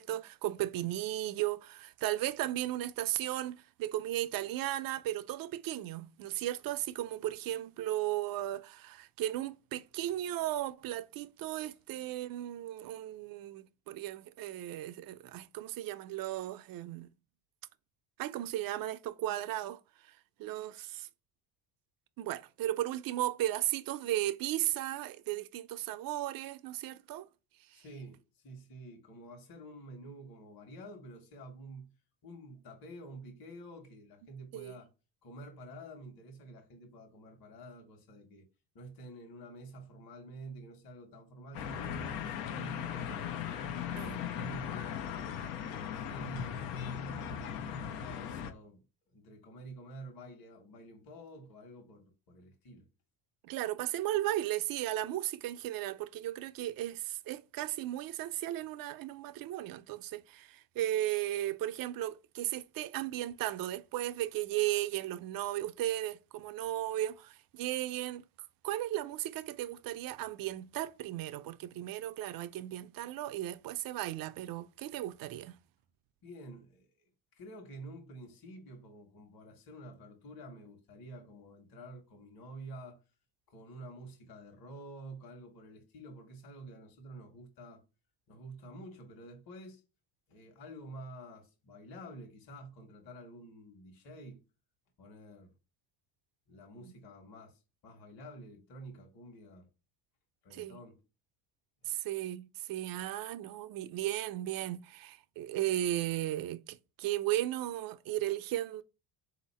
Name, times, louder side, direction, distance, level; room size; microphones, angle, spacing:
voice 1, 0.0-17.1 18.2-19.8 20.4-21.1 22.2-27.3 34.5-34.7 44.0-44.2 53.4-68.2 68.6-75.6 100.5-100.8 101.9-108.8, right 14 dB, 50° right, 0.5 m, -35 dB
voice 2, 27.7-31.9 32.2-34.9 35.2-38.5 38.7-43.4 43.9-47.4 48.2-48.8 49.1-52.9 76.2-76.9 77.3-83.0 83.5-87.8 88.3-89.8 90.3-94.4 95.0-95.5 96.5-99.7 100.4-101.0 101.8-101.9, right 1 dB, 50° left, 1.4 m, -49 dB
sound 1, 41.5-48.5, left 8 dB, 85° left, 0.8 m, -38 dB
3.9 x 2.9 x 4.1 m
supercardioid pair, 100°, 47 cm